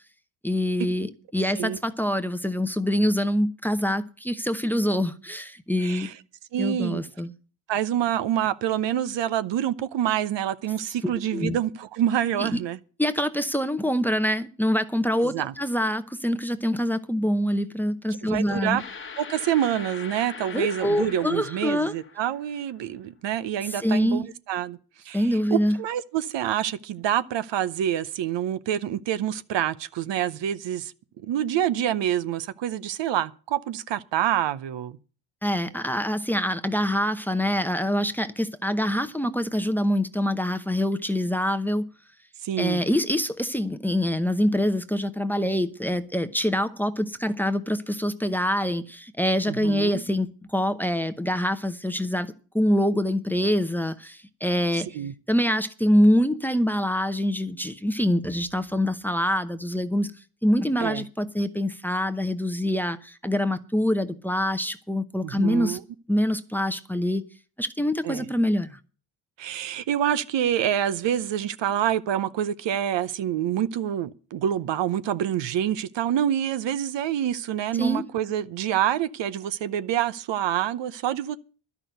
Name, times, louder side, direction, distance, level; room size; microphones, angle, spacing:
voice 1, 0.4-6.1 6.6-7.3 11.3-11.6 12.4-12.6 13.0-18.8 20.5-21.9 23.7-24.2 25.1-25.8 35.4-41.9 42.6-54.9 55.3-60.1 60.4-65.8 66.1-67.3 67.6-68.8 77.8-78.0, equal, 5° left, 0.8 m, -25 dB
voice 2, 5.8-6.1 6.5-7.0 7.7-12.8 15.2-15.5 18.2-18.8 19.2-24.8 25.0-30.9 31.2-35.0 42.4-42.8 49.5-50.0 54.8-55.1 60.8-61.0 65.2-65.8 68.0-68.3 69.4-81.4, right 10 dB, 65° right, 0.8 m, -27 dB
sound 1, 18.8-22.7, left 5 dB, 25° left, 1.3 m, -41 dB
11.5 x 6.0 x 9.2 m
cardioid pair, 90°, 46 cm